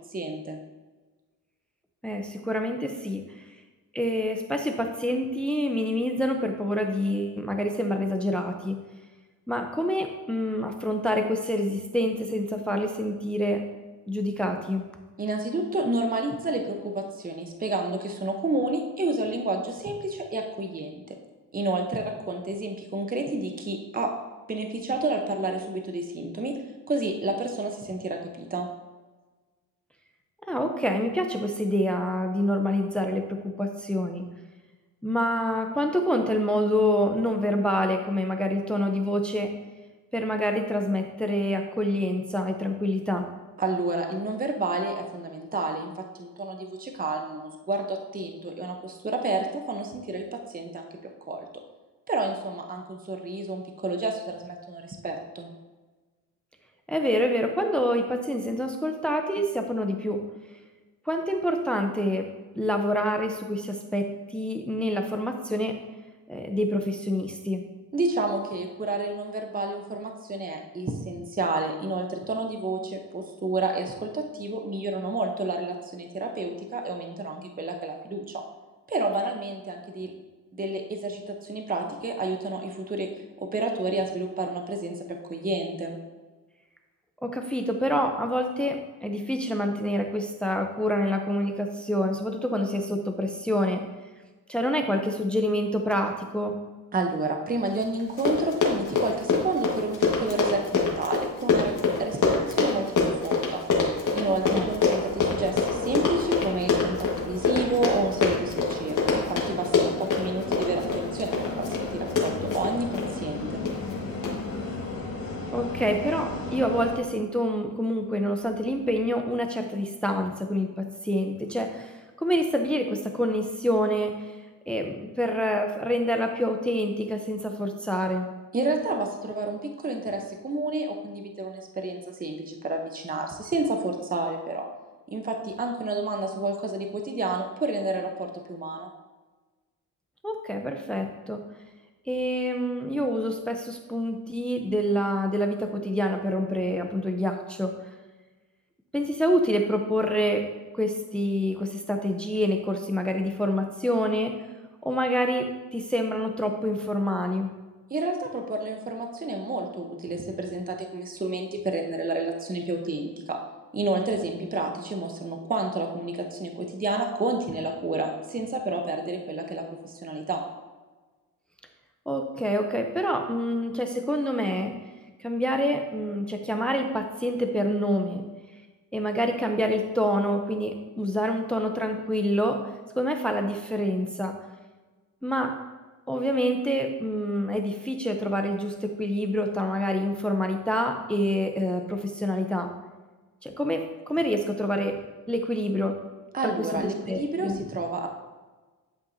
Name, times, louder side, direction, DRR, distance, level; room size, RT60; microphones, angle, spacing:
voice 1, 0.1-0.6 15.2-21.0 21.5-24.1 24.5-26.5 26.9-28.7 43.6-50.9 51.3-51.5 52.1-55.5 67.9-78.4 78.9-80.1 80.5-83.1 83.4-85.0 85.3-86.0 96.9-101.7 102.0-103.6 104.1-112.9 113.1-113.6 128.5-134.7 135.1-138.9 157.9-163.4 163.7-170.4 196.3-198.1, right 2 dB, 25° right, 3 dB, 0.9 m, -30 dB
voice 2, 2.0-3.5 3.9-8.8 9.5-13.6 14.1-14.8 30.5-34.2 35.0-39.5 40.1-43.2 56.9-60.2 61.1-62.3 62.6-64.1 64.3-65.8 66.3-67.6 87.2-93.8 94.5-96.6 104.5-104.6 115.5-124.3 124.7-128.3 140.2-141.4 142.1-147.7 148.9-150.4 150.7-154.3 154.8-157.5 172.1-174.7 175.2-178.2 178.9-182.6 183.0-184.3 185.2-185.5 186.1-192.7 193.4-195.0 195.3-196.0 196.4-197.6, equal, 5° left, 4 dB, 0.7 m, -27 dB
Run, 97.8-97.9 98.1-113.1 113.7-113.9 114.2-114.3, left 4 dB, 60° left, 1.7 m, -25 dB
sound 1, 104.1-117.0, left 2 dB, 80° left, 2.2 m, -35 dB
11.0 x 5.5 x 2.8 m, 1.2 s
cardioid pair, 75°, 34 cm